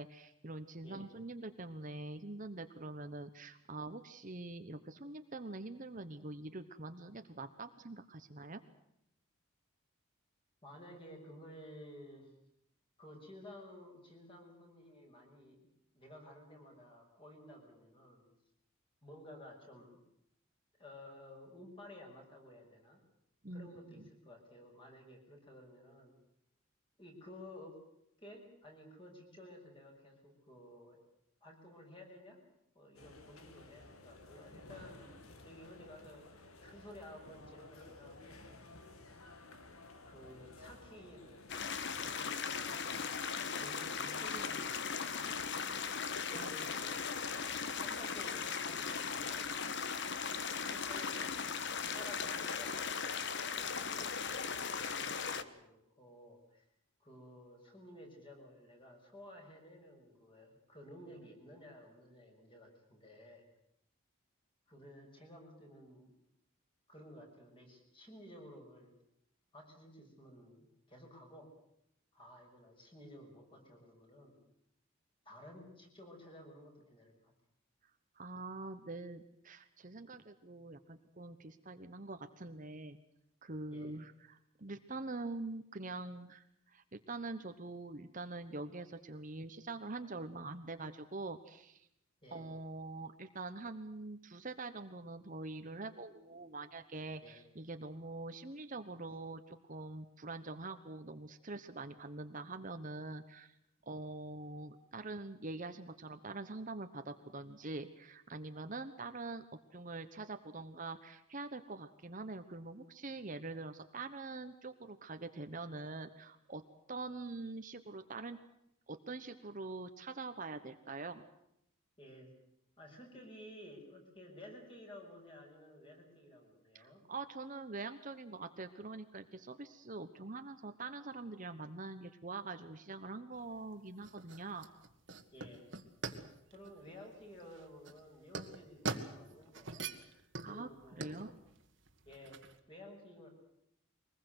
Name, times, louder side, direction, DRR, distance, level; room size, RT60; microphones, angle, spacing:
voice 1, 0.0-8.6 23.4-24.0 46.3-46.5 78.2-83.0 83.4-91.9 92.3-103.5 103.9-109.4 109.7-116.6 116.9-118.4 118.9-121.2 126.7-134.7 140.4-141.3, right 3 dB, 40° right, 8 dB, 1.1 m, -45 dB
voice 2, 10.6-12.3 13.0-15.7 15.9-18.2 19.0-20.0 20.8-23.0 23.5-26.1 27.0-27.7 28.2-31.0 31.4-32.4 32.7-38.5 40.0-45.8 46.3-47.1 47.5-49.5 50.7-51.4 51.8-53.1 53.6-56.6 57.0-63.4 64.7-66.1 66.9-68.9 69.5-71.5 72.1-74.4 75.2-77.3 83.7-84.0 92.2-92.5 97.2-97.4 122.0-122.3 122.8-127.0 135.3-135.7 136.5-139.9 140.4-141.3 142.0-143.3, left 1 dB, 25° left, 1 dB, 6.6 m, -54 dB
sound 1, 33.0-42.1, left 2 dB, 85° left, 2.3 m, -55 dB
sound 2, 41.5-55.4, left 6 dB, 55° left, 1.3 m, -38 dB
sound 3, 133.3-142.6, right 3 dB, 60° right, 1.8 m, -45 dB
24.0 x 20.0 x 8.1 m, 0.77 s
head